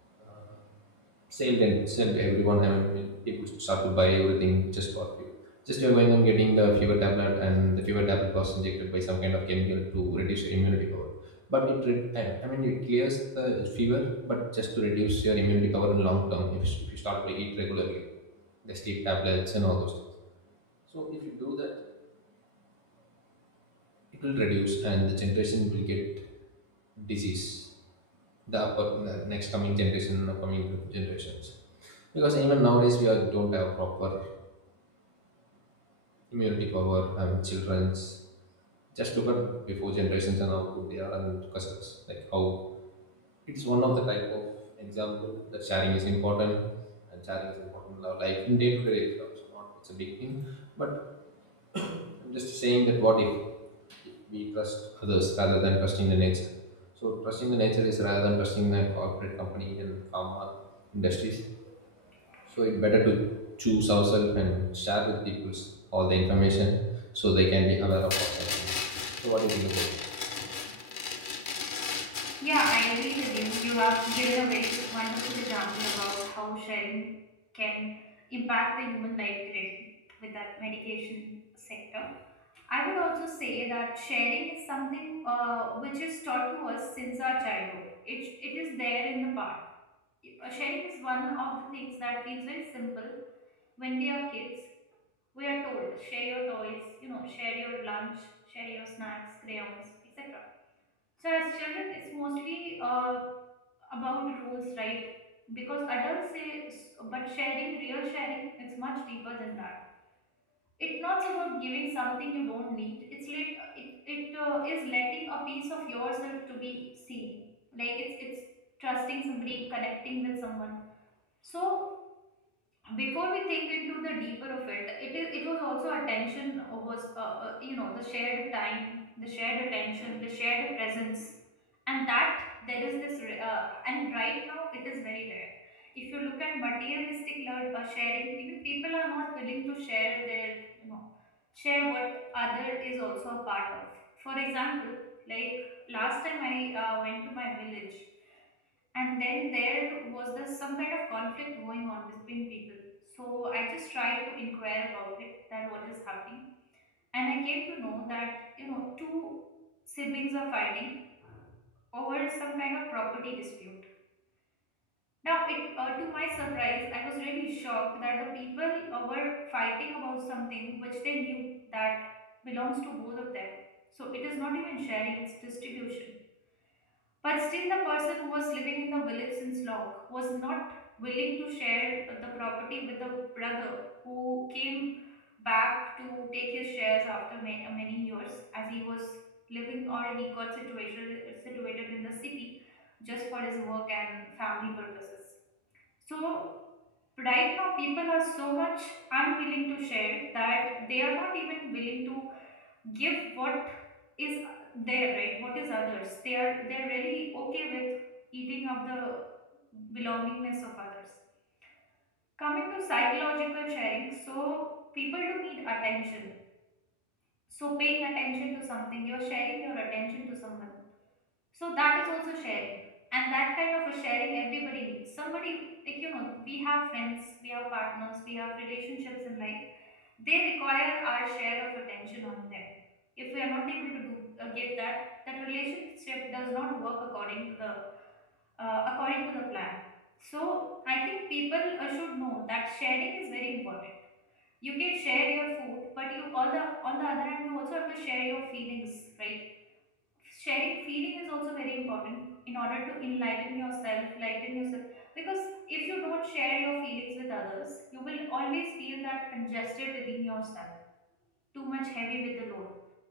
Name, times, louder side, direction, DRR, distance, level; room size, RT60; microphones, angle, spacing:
voice 1, 0.2-0.6 1.3-5.3 5.7-11.1 11.5-18.0 18.6-19.9 20.9-21.7 24.1-26.0 27.0-27.7 28.5-31.5 31.8-34.3 36.3-38.2 39.0-42.6 43.5-44.5 44.8-46.6 47.1-50.9 51.7-53.4 53.9-54.0 54.3-54.8 55.0-56.5 57.0-60.5 60.9-61.4 62.6-63.2 63.6-65.7 65.9-66.8 67.1-68.7 69.2-70.1, right 1 dB, 25° right, -2 dB, 2.3 m, -27 dB
voice 2, 62.3-62.6 72.0-77.2 77.5-79.9 80.2-81.4 81.7-82.1 82.7-89.6 90.2-93.2 93.8-94.6 95.3-99.9 100.2-100.4 101.2-103.3 103.8-105.1 105.5-109.8 110.8-117.4 117.7-118.4 118.8-120.9 121.4-121.9 122.8-131.3 131.9-141.0 141.6-143.9 144.2-148.4 148.9-152.8 153.2-156.5 157.1-159.4 159.9-161.4 161.9-163.8 165.2-172.1 172.4-173.6 174.0-176.2 177.2-185.0 185.4-189.1 189.5-195.2 196.1-196.5 197.2-203.8 204.2-208.0 208.3-209.3 209.7-211.1 212.4-216.3 217.5-220.8 221.6-222.8 223.1-232.7 233.2-238.1 238.6-239.8 240.2-243.9 244.6-249.5 250.2-260.7 261.5-262.7, right 1 dB, ahead, -5 dB, 2.7 m, -34 dB
sound 1, 68.1-76.3, left 5 dB, 50° left, 0.9 m, -35 dB
11.0 x 5.1 x 6.1 m, 1.0 s
omnidirectional pair, 1.2 m